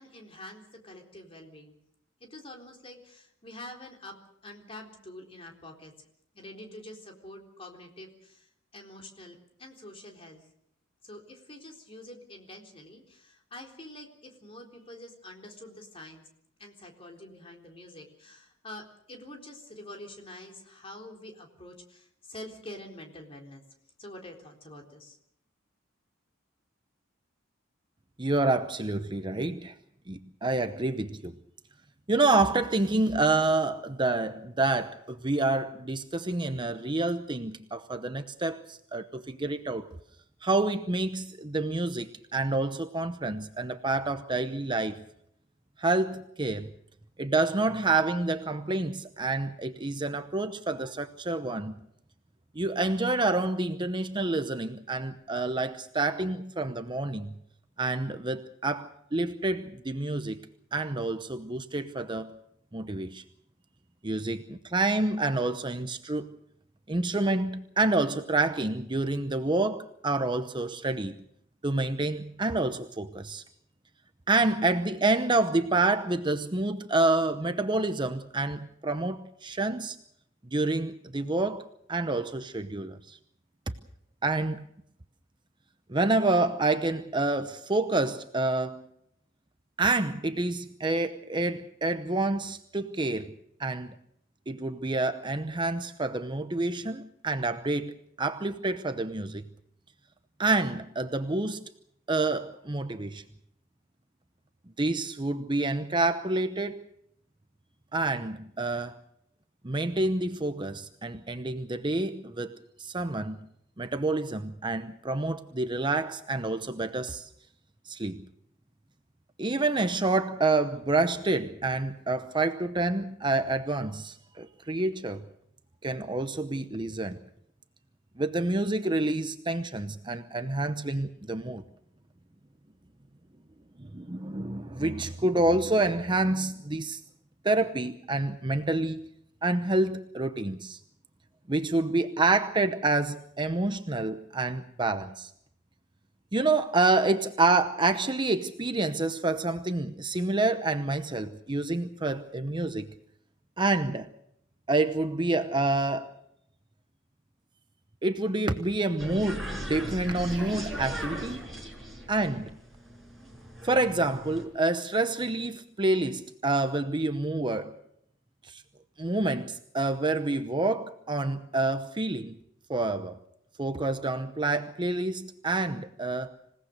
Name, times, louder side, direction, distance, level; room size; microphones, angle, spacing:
voice 1, 0.0-1.8 2.2-4.2 4.4-5.9 6.3-10.4 11.0-16.2 16.6-23.6 24.0-25.2, left 1 dB, 30° left, 3.9 m, -46 dB
voice 2, 28.2-29.7 30.1-31.4 32.1-39.9 40.4-45.0 45.8-46.7 47.2-51.7 52.6-57.3 57.8-60.4 60.7-62.4 62.7-63.2 64.0-66.3 66.9-71.1 71.6-73.4 74.3-80.0 80.5-83.2 84.2-84.6 85.9-88.8 89.8-93.3 93.6-93.9 94.5-99.5 100.4-101.6 102.1-103.2 104.8-106.8 107.9-109.0 109.6-113.5 113.8-117.3 117.9-118.2 119.4-125.2 125.8-127.2 128.2-131.6 133.8-137.0 137.4-139.1 139.4-140.8 141.5-145.3 146.3-152.9 153.6-154.1 154.7-156.1 158.0-161.5 162.1-162.5 163.6-167.7 168.4-168.6 169.0-172.4 172.7-173.2 173.6-176.3, right 2 dB, 25° right, 0.8 m, -28 dB
sound 1, 159.0-164.5, equal, ahead, 6.0 m, -38 dB
26.5 x 17.5 x 6.6 m
head